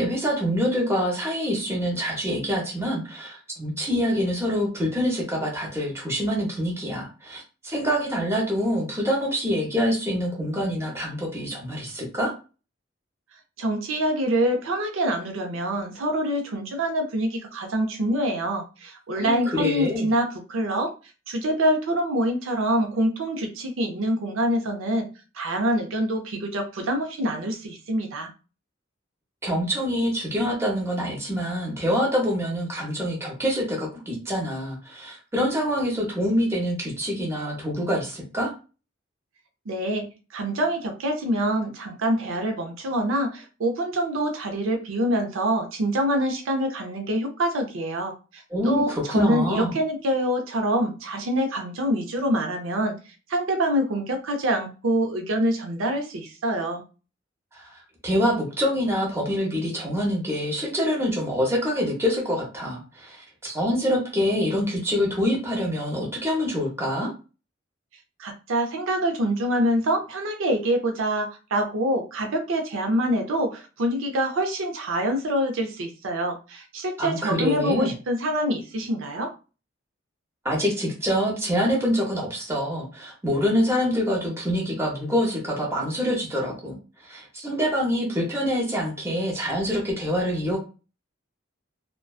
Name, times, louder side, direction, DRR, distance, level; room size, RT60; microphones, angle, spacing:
voice 1, 0.0-12.3 19.2-20.1 29.4-38.5 48.5-49.7 57.5-67.1 77.0-77.9 80.4-86.8 87.0-90.6, equal, 15° right, -2 dB, 0.7 m, -26 dB
voice 2, 13.6-20.9 21.3-25.1 25.3-28.3 39.7-48.1 48.6-53.0 53.3-56.8 68.2-79.3, right 1 dB, 85° right, 4 dB, 0.5 m, -25 dB
2.5 x 2.2 x 2.3 m, 0.33 s
head